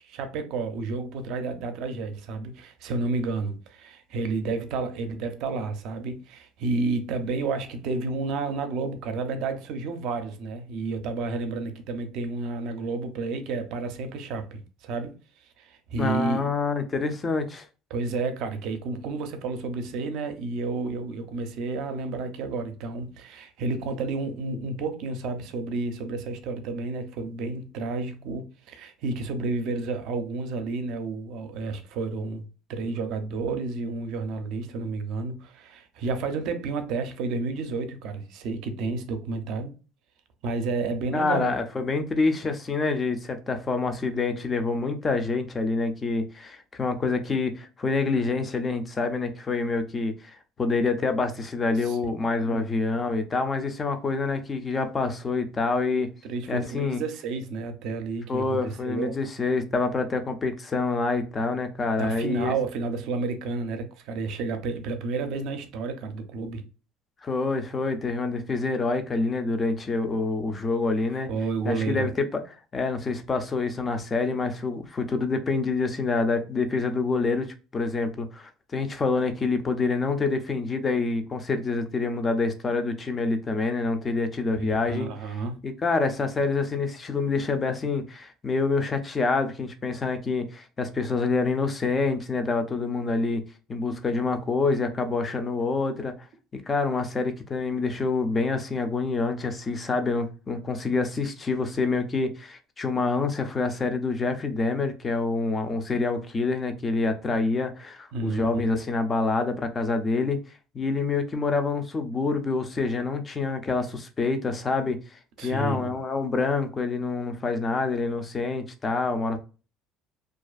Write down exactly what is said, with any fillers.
Chapecó, o jogo por trás da, da tragédia, sabe? Se eu não me engano. Ele deve estar, ele deve estar lá, sabe? E também eu acho que teve um na, na Globo, cara. Na verdade surgiu vários, né? E eu tava relembrando aqui também que tem um na, na Globo Play que é Para Sempre Chape, sabe? E, Ah, interessante. pois é, cara, que aí como, como você falou sobre isso aí, né? E eu, eu, eu comecei a lembrar aqui agora. Então, ele conta ali um, um, um pouquinho, sabe, sobre, sobre essa história também, né? Que foi bem trágico e que sobreviveram a- alguns ali, né? O, a- é, acho que foram três jogadores e um jornalista, se eu não me engano. Já faz um tempinho até, acho que foi em dois mil e dezoito, cara. Sei que tem esse documentário, mas é, é bem legal. Cara, foi bem triste assim, né? De certa forma, o acidente levou muita gente ali, né? Que, que uma coisa que foi negligência ali, a gente sabe, né? Que foi meio que poderia ter abastecido ali o, Sim. mais o avião e tal, mas isso é uma coisa, né? Que, que já passou e tal, e Triste é foi assim. dois mil e dezesseis, né? Até ali que Foi, foi em aconteceu. dois mil e dezesseis, tava pra ter a competição lá e tal, né, A cara? Aí final, a final da Sul-Americana, né? Que os caras iam chegar pe- pela primeira vez na história, cara, do clube. foi, foi, teve uma defesa heróica ali, né, durante o, o jogo ali, né? Foi o Acho que goleiro. deve ter, pa- é, não sei se passou isso na série, mas foi, foi tudo dependido, assim, da, da defesa do goleiro, tipo, por exemplo, a gente falou, né, que ele poderia não ter defendido e com certeza teria mudado a história do time ali também, né? Não teria tido a viagem. Aham. E, cara, essas séries, assim, nesse estilo me deixa bem, assim, meio, meio chateado, porque a gente pensa, né, que as pessoas ali eram inocentes, né? Tava todo mundo ali em busca de uma coisa e acabou achando outra. E, cara, uma série que também me deixou bem, assim, agoniante, assim, sabe? Eu não, não consegui assistir, você meio que tinha uma ânsia, foi a série do Jeffrey Dahmer, que é um, um serial killer, né? Que ele atraía os jovens, Uhum. assim, na balada pra casa dele. E ele meio que morava num subúrbio, ou seja, não tinha aquela suspeita, sabe? Que, ah, é Sim. um, é um branco, ele não, não faz nada, ele é inocente e tal, mora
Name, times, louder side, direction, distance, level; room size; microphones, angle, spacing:
voice 1, 0.0-15.1 15.6-16.4 17.9-32.4 32.7-39.7 40.4-41.6 51.8-52.1 52.4-52.7 56.2-58.6 58.8-59.2 62.0-66.6 71.3-72.1 84.6-85.6 108.1-108.6 115.4-115.9, right 3 dB, 65° right, 0.5 m, -31 dB
voice 2, 16.0-17.7 41.1-56.1 56.5-57.0 58.3-62.5 67.2-71.3 71.7-72.4 72.7-85.4 85.6-93.4 93.7-96.1 96.5-110.4 110.7-119.4, left 3 dB, 25° left, 0.4 m, -27 dB
2.4 x 2.4 x 2.3 m
cardioid pair, 130°, 0 cm